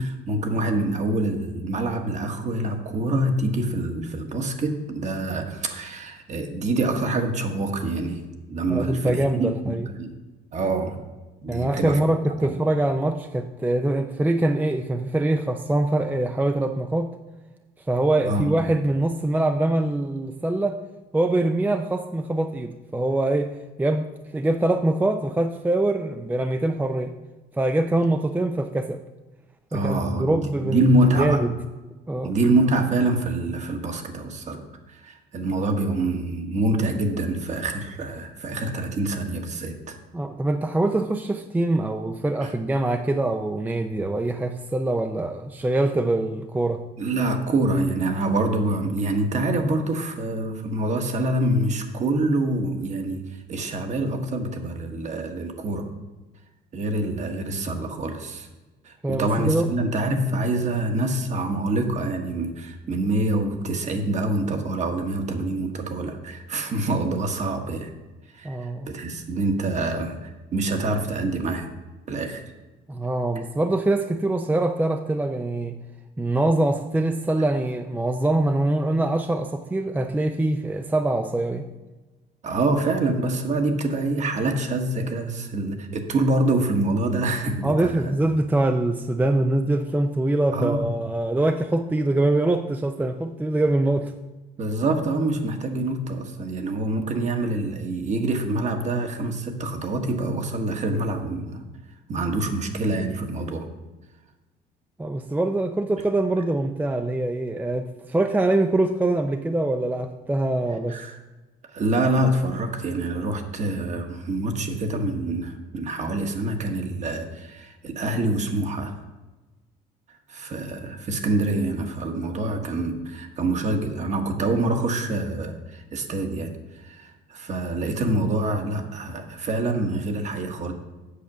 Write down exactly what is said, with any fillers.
ممكن واحد من اول الملعب لاخره يلعب كوره تيجي في ال- في الباسكت ده. دي دي اكتر حاجه بتشوقني يعني لما آه، تبقى جامدة الفريق الحقيقة. اه دي يعني آخر بتبقى مرة كنت فرق. بتفرج على الماتش كانت الفريق كان إيه، كان في فريق خسران فرق حوالي ثلاث نقاط. فهو في اه واحد من نص الملعب رمى السلة، هو بيرميها الخصم خبط إيده، فهو إيه جاب جاب ثلاث نقاط وخد فاور برميتين حرية، فجاب كمان نقطتين فكسب. فكان اه دروب دي, دي بنت المتعه جامد. بقى. اه. دي المتعه فعلا في ال- في الباسكت او السله. الموضوع بيبقى م- ممتع جدا في اخر في اخر ثلاثين ثانيه بالذات. اه طب انت حاولت تخش في تيم او فرقة في الجامعة كده او نادي او اي حاجة في السلة، ولا شغلت بالكورة؟ لا كورة يعني أنا برضو يعني أنت عارف برضو في في موضوع السلة ده مش كله يعني الشعبية الأكتر بتبقى لل- للكورة غير ال- غير السلة خالص. بس وطبعا السلة كده. أنت عارف عايزة ناس عمالقة يعني من مية وتسعين بقى وأنت طالع ولا مية وتمانين وأنت طالع. الموضوع صعب يعني. اه. بتحس إن أنت مش هتعرف تأدي معاهم في الآخر. اه بس برضه في ناس كتير قصيرة بتعرف تلعب يعني. معظم اساطير السلة يعني معظمهم من قلنا عشر اساطير هتلاقي فيه سبعة قصيرين. اه فعلا بس بقى دي بتبقى ايه حالات شاذة كده بس ال- الطول برضه في الموضوع ده اه بيفرق بيبقى. بالذات بتوع السودان والناس دي بتلاقيهم طويلة، ف اه دلوقتي يحط ايده كمان ما بينطش اصلا، يحط ايده جنب النقطة. بالظبط اه مش محتاج ينط اصلا يعني هو ممكن يعمل ال... يجري في الملعب ده خمس ست خطوات يبقى وصل لاخر الملعب. ما عندوش مشكلة يعني في الموضوع. اه بس برضه كرة القدم برضه ممتعة، اللي هي ايه، اه، اتفرجت على انمي كرة قدم قبل كده ولا لعبتها بس؟ لا لا اتفرجت يعني رحت آه، ماتش كده من من حوالي سنة كان ال... الاهلي وسموحة في في اسكندرية هنا فالموضوع كان كان مشجع جدا أنا كنت أول مرة أخش آه، استاد يعني. فلقيت الموضوع لأ فعلا غير الحقيقة خالص.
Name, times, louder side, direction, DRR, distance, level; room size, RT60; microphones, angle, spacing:
voice 1, 0.0-8.2 8.5-10.1 10.5-11.0 11.4-12.1 12.4-12.5 18.2-18.5 29.7-31.4 32.2-40.0 42.4-42.5 47.0-55.9 56.7-58.5 58.8-67.9 68.3-71.7 72.1-72.4 82.4-88.1 90.5-90.8 94.6-101.6 102.1-103.7 110.9-111.2 111.7-119.0 120.3-130.7, right 2 dB, 45° right, 5 dB, 1.4 m, -26 dB
voice 2, 8.7-9.9 11.5-17.1 17.9-20.8 21.1-23.5 23.8-27.1 27.6-29.0 29.7-30.9 31.2-31.5 32.1-32.3 40.1-46.8 59.0-59.7 68.4-68.9 72.9-75.8 76.2-81.7 87.6-94.1 105.0-111.0, right 2 dB, 10° right, 7 dB, 0.5 m, -24 dB
8.3 x 6.6 x 6.1 m, 1.2 s
cardioid pair, 110°, 17 cm